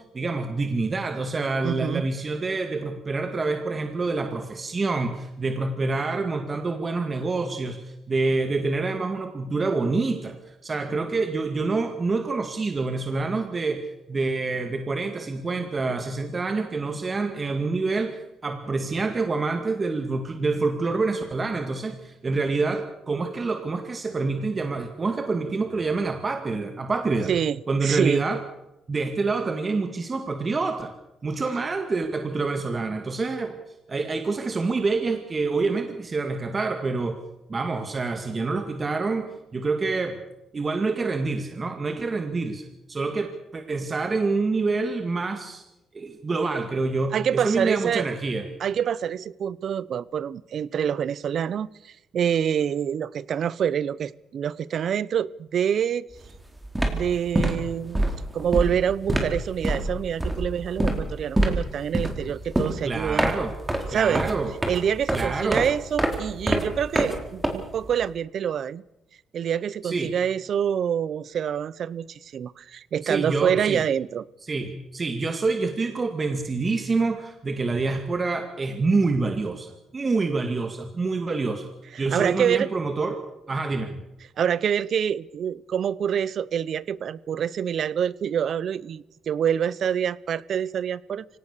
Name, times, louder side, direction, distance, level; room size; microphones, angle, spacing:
voice 1, 0.0-27.3 27.7-28.4 28.9-30.9 31.2-33.6 33.9-37.2 37.5-40.2 40.5-45.6 45.9-48.5 62.8-63.5 63.9-64.5 65.1-65.6 69.8-70.1 73.0-73.8 74.5-81.7 82.0-83.2 83.5-84.0, right 3 dB, 30° right, 2.1 m, -27 dB
voice 2, 1.6-2.0 27.3-28.2 47.1-48.0 48.6-56.1 56.9-58.1 58.3-63.3 63.9-64.2 64.7-68.8 69.3-74.2 81.9-82.7 84.4-91.2, right 8 dB, 60° right, 0.7 m, -26 dB
sound 1, 56.1-56.4 56.6-68.0, right 1 dB, 15° right, 4.2 m, -26 dB
25.0 x 17.5 x 6.8 m
cardioid pair, 90°, 0 cm